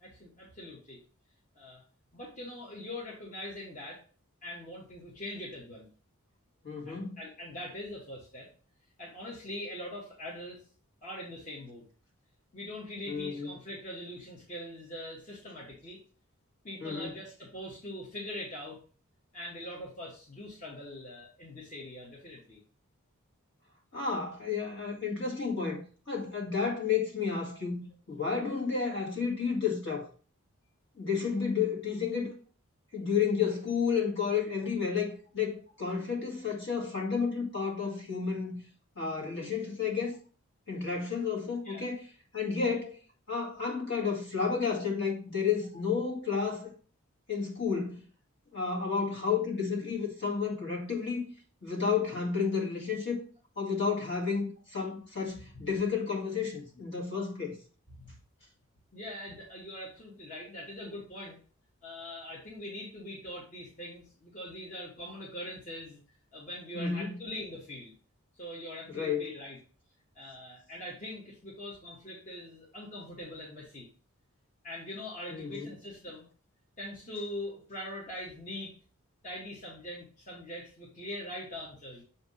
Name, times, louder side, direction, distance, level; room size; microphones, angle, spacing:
voice 1, 0.0-1.0 1.5-1.8 2.1-4.0 4.4-5.9 6.8-8.5 9.0-10.6 11.0-11.8 12.5-16.0 16.6-18.8 19.3-22.6 41.6-41.9 57.9-58.2 58.9-61.4 61.8-66.0 66.3-67.9 68.4-69.6 70.1-73.9 74.6-76.3 76.8-78.7 79.2-82.0, left 1 dB, 35° left, 1.2 m, -42 dB
voice 2, 6.6-7.2 13.1-13.5 16.8-17.1 23.9-30.1 31.0-32.4 32.9-38.6 39.0-40.1 40.7-42.1 42.3-43.0 43.3-46.7 47.3-48.0 48.5-51.3 51.6-53.2 53.6-57.6 66.7-67.2 68.9-69.4 75.3-75.7, left 5 dB, 50° left, 2.0 m, -31 dB
6.9 x 2.7 x 5.3 m
head